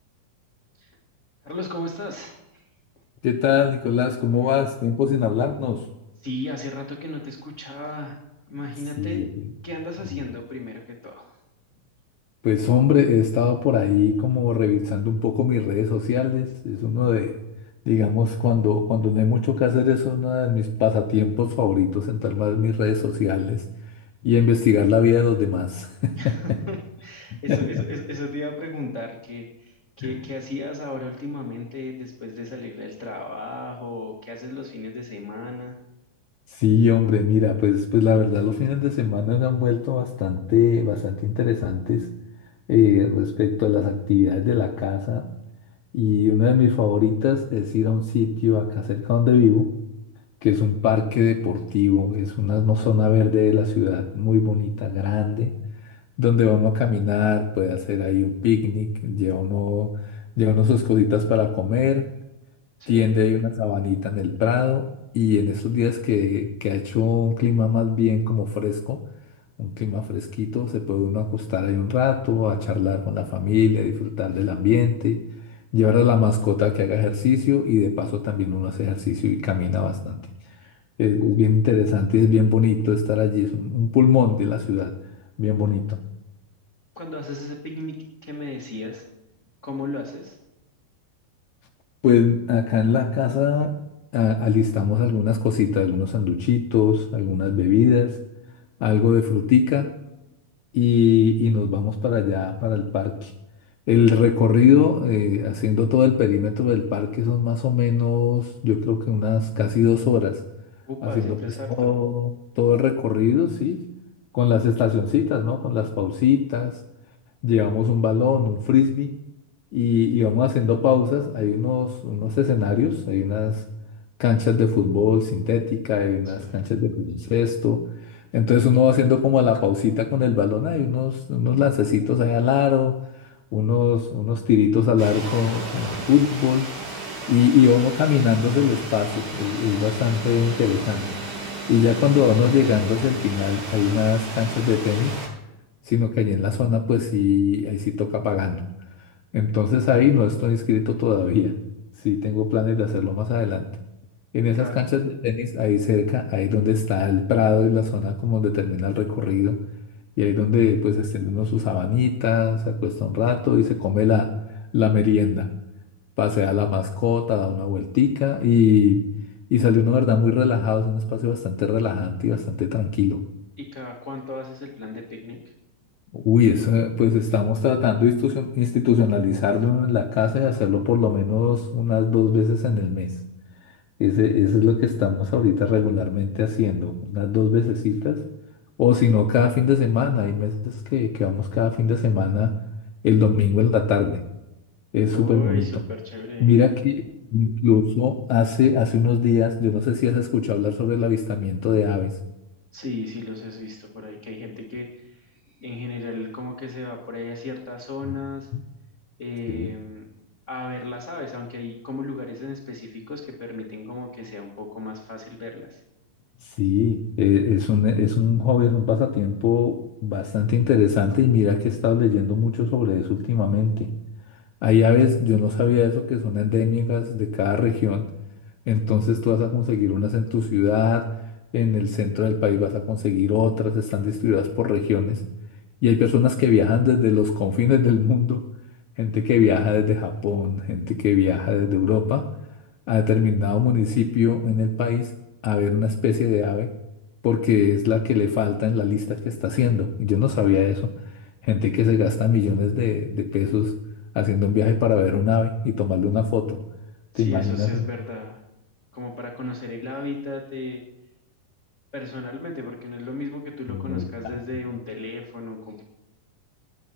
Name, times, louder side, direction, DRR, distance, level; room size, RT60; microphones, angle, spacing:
voice 1, 1.4-2.6 6.2-8.2 8.5-9.2 9.6-11.4 26.2-35.7 62.8-63.0 80.6-80.8 86.9-87.9 88.2-89.0 89.6-90.4 110.9-111.9 126.2-126.7 154.5-154.7 173.6-175.5 195.1-196.5 202.7-208.5 209.2-210.0 210.5-215.8 257.1-258.4 258.9-260.8 261.9-265.8, left 3 dB, 55° left, 1 dB, 0.8 m, -34 dB
voice 2, 3.2-5.9 9.0-9.4 10.1-10.2 12.4-17.3 17.9-23.7 24.2-26.6 27.3-27.9 30.0-30.2 36.5-42.1 42.7-45.2 45.9-49.7 50.4-55.5 56.2-62.1 62.9-64.9 65.1-69.0 69.6-75.2 75.7-80.2 81.0-84.9 85.4-86.0 92.0-93.7 94.1-98.2 98.8-99.9 100.7-103.3 103.9-110.4 111.0-111.4 111.8-112.3 112.6-113.8 114.3-116.8 117.4-119.1 119.7-123.6 124.2-136.7 137.3-141.2 141.7-145.2 145.9-148.7 149.3-151.5 152.0-153.7 154.3-159.6 160.2-164.3 164.7-165.5 166.2-169.0 169.5-173.2 176.1-183.1 184.0-188.2 188.8-192.6 193.0-194.2 194.9-195.8 196.4-197.0 197.3-202.2 208.5-208.6 209.5-209.7 216.4-223.9 224.6-228.1 228.7-231.1 231.5-235.2 235.8-238.4 239.0-242.2 242.9-245.1 245.4-246.7 247.2-250.9 251.4-253.7 254.2-256.6 257.2-257.8 263.7-264.4, left 8 dB, 75° left, 5 dB, 1.9 m, -21 dB
sound 1, 135.0-145.3, right 3 dB, 35° right, 6.4 m, -34 dB
19.0 x 9.3 x 4.3 m, 0.95 s
omnidirectional pair, 4.1 m